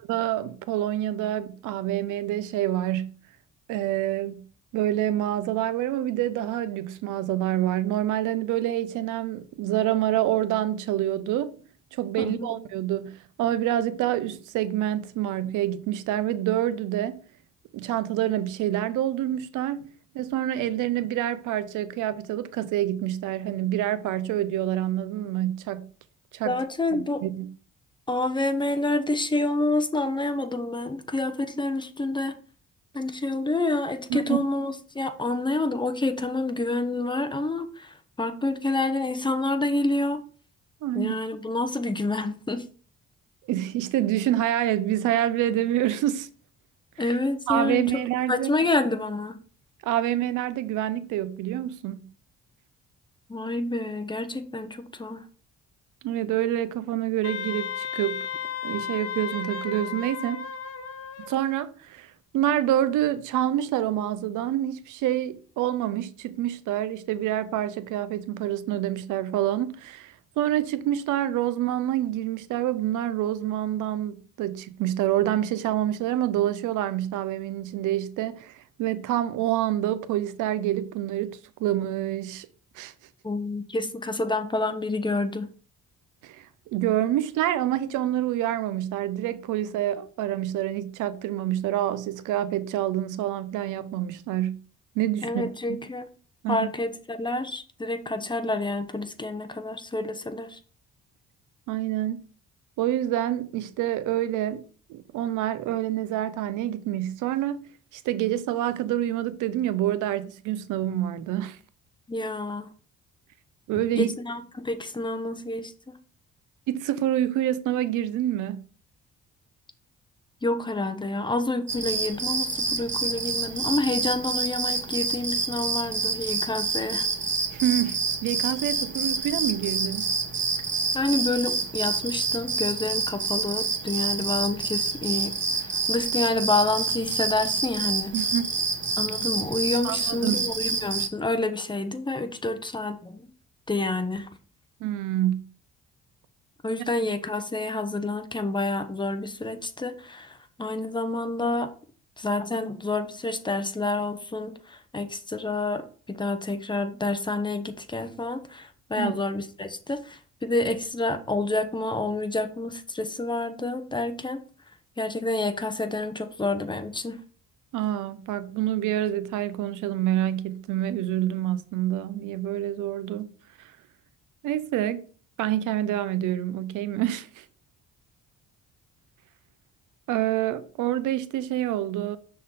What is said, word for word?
Da Polonya'da A V M'de şey var. Ee, böyle mağazalar var ama bir de daha lüks mağazalar var. Normalde hani böyle H and M, Zara Mara oradan çalıyordu. Çok Hı belli hı. olmuyordu. Ama birazcık daha üst segment markaya gitmişler ve dördü de çantalarına bir şeyler doldurmuşlar. Ve sonra ellerine birer parça kıyafet alıp kasaya gitmişler. Hani birer parça ödüyorlar, anladın mı? Çak, çak. Zaten bu A V M'lerde şey olmamasını anlayamadım ben. Kıyafetlerin üstünde hani şey oluyor ya, etiket olmaması, ya anlayamadım. Okey, tamam, güven var ama farklı ülkelerden insanlar da geliyor. Aynen. Yani bu nasıl bir güven? İşte düşün, hayal et. Biz hayal bile edemiyoruz. Evet, yani çok AVM'lerde saçma geldi bana. A V M'lerde güvenlik de yok, biliyor musun? Vay be, gerçekten çok tuhaf. Evet, öyle kafana göre girip çıkıp şey yapıyorsun, takılıyorsun, neyse. Sonra bunlar dördü çalmışlar o mağazadan. Hiçbir şey olmamış. Çıkmışlar. İşte birer parça kıyafetin parasını ödemişler falan. Sonra çıkmışlar Rozman'a girmişler ve bunlar Rozman'dan da çıkmışlar. Oradan bir şey çalmamışlar ama dolaşıyorlarmış A V M'nin içinde işte. Ve tam o anda polisler gelip bunları tutuklamış. Hmm, kesin kasadan falan biri gördü. Görmüşler ama hiç onları uyarmamışlar. Direkt polise aramışlar. Hani hiç çaktırmamışlar. Aa, siz kıyafet çaldınız falan filan yapmamışlar. Ne Evet, düşünüyorsun? çünkü Hı. fark etseler direkt kaçarlar yani, polis gelene kadar söyleseler. Aynen. O yüzden işte öyle onlar öyle nezarethaneye gitmiş. Sonra işte gece sabaha kadar uyumadık dedim ya. Bu arada ertesi gün sınavım vardı. Ya, Öyle hiç, geçen hafta peki sınav nasıl geçti? hiç sıfır uykuyla sınava girdin mi? Yok herhalde ya. Az uykuyla girdim ama sıfır uykuyla girmedim. Ama heyecandan uyuyamayıp girdiğim bir sınav vardı, Y K S. Y K S'ye sıfır uykuyla mı girdin? Yani böyle yatmıştım, gözlerim kapalı, dünyayla bağlantı kes e, dış dünyayla bağlantı hissedersin ya hani. Anladın mı? Uyuyormuşsun gibi Anladım. uyumuyormuşsun. Öyle bir şeydi ve üç dört saatti yani. Hmm. O yüzden Y K S'ye hazırlanırken bayağı zor bir süreçti. Aynı zamanda zaten zor bir süreç, dersler olsun, ekstra bir daha tekrar dershaneye git gel falan. Bayağı zor bir süreçti. Bir de ekstra olacak mı olmayacak mı stresi vardı derken gerçekten Y K S dönemi çok zordu benim için. Aa, bak bunu bir ara detaylı konuşalım, merak ettim ve üzüldüm aslında. Niye böyle zordu? Neyse, ben hikayeme devam ediyorum. Okey mi? Ee, orada işte şey oldu.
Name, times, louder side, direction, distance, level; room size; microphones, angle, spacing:
voice 1, 0.1-3.2 3.7-4.4 4.7-11.6 11.9-17.2 17.7-25.9 26.3-26.6 26.9-27.5 34.1-34.4 40.8-41.2 43.5-46.3 47.5-48.5 49.8-52.1 56.0-58.2 58.6-60.5 61.3-82.5 82.7-82.9 86.2-94.6 95.0-95.8 96.4-96.7 101.7-102.2 102.8-104.6 104.9-111.6 113.7-114.1 116.7-118.6 127.5-130.1 138.1-138.5 139.8-140.4 144.8-145.5 146.8-146.9 159.0-159.1 167.7-173.3 173.6-173.7 174.4-175.0 175.4-177.4 180.1-182.2, right 13 dB, 85° right, 0.6 m, -27 dB
voice 2, 12.2-12.5 26.4-27.2 28.1-32.3 32.9-40.2 40.9-42.6 47.0-48.0 48.3-49.4 53.3-55.2 83.2-85.5 95.2-96.1 96.5-100.6 112.1-112.7 113.8-116.0 120.4-127.1 130.9-138.1 139.0-143.2 143.7-144.3 146.6-151.7 152.2-164.4 165.0-167.2, left 2 dB, 15° left, 0.8 m, -28 dB
Wind instrument woodwind instrument, 57.2-61.4, left 7 dB, 55° left, 1.0 m, -34 dB
sound 1, 121.7-141.1, right 4 dB, 40° right, 1.0 m, -28 dB
6.4 x 3.8 x 4.0 m
cardioid pair, 90°, 30 cm